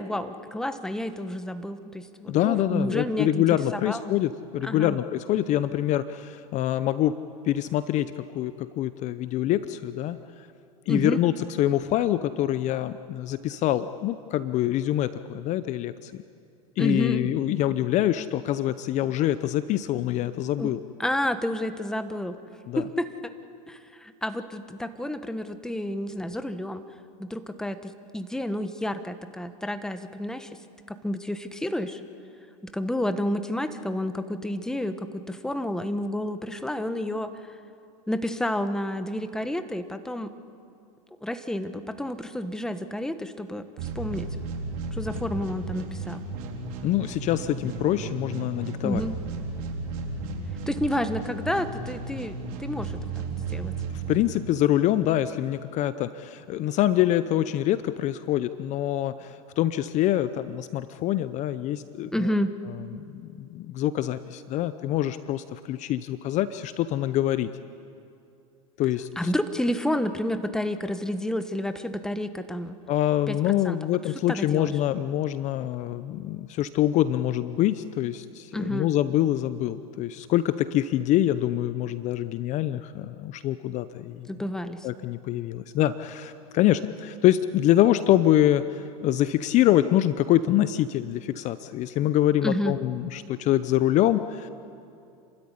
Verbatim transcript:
вау, классно, а я это уже забыл. То есть вот Да, да, да, уже это меня регулярно интересовало. происходит. Регулярно Ага. происходит. Я, например, э, могу пересмотреть какую, какую-то видеолекцию, да, и Мгм. вернуться к своему файлу, который я записал, ну, как бы резюме такое, да, этой лекции. Мгм. И я удивляюсь, что, оказывается, я уже это записывал, но я это забыл. А, ты уже это забыл. Да. А вот тут такое, например, вот ты, не знаю, за рулем, вдруг какая-то идея, ну, яркая такая, дорогая, запоминающаяся, ты как-нибудь ее фиксируешь? Вот как было у одного математика, он какую-то идею, какую-то формулу ему в голову пришла, и он ее написал на двери кареты, и потом ну, рассеянный был. Потом ему пришлось бежать за каретой, чтобы вспомнить, что за формулу он там написал. Ну, сейчас с этим проще, можно надиктовать. Мгм. То есть неважно, когда, ты, ты, ты, ты можешь это так сделать. В принципе, за рулем, да, если мне какая-то... э, На самом деле это очень редко происходит, но в том числе там на смартфоне, да, есть э, Мгм. э, звукозапись, да, ты можешь просто включить звукозапись и что-то наговорить. То есть, А вдруг телефон, например, батарейка разрядилась или вообще батарейка там а, пять ну, процентов? в Вот этом что тогда случае делаешь? можно, можно все что угодно может быть, то есть, ну, Мгм. забыл и забыл. То есть, сколько таких идей, я думаю, может, даже гениальных, а, ушло куда-то и Забывались. так и не появилось. Да, конечно. То есть, для того, чтобы зафиксировать, нужен какой-то носитель для фиксации. Если мы говорим о Мгм. том, что человек за рулем,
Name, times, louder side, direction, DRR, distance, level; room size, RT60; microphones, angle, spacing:
voice 1, 0.0-3.4 3.7-4.2 4.6-5.0 10.9-11.2 16.8-17.3 20.6-20.7 21.0-22.4 22.8-23.3 23.7-26.8 27.2-30.5 30.9-32.0 32.6-37.3 38.1-40.3 41.2-44.3 44.9-46.2 48.8-49.2 50.7-53.0 53.5-53.7 62.1-62.5 69.2-72.8 73.3-73.8 74.3-74.7 78.5-78.9 84.3-84.9 92.4-92.8, left 1 dB, 5° left, 10 dB, 1.2 m, -30 dB
voice 2, 2.3-7.2 7.4-10.2 10.9-16.2 16.8-20.8 22.7-22.8 46.8-49.0 53.9-62.1 62.7-67.5 68.8-69.3 72.9-84.3 84.8-94.5, left 13 dB, 40° left, 13 dB, 0.7 m, -25 dB
sound 1, 43.8-54.7, right 3 dB, 55° right, 4.4 m, -34 dB
30.0 x 13.5 x 9.9 m, 2.6 s
hypercardioid pair, 110°, 19 cm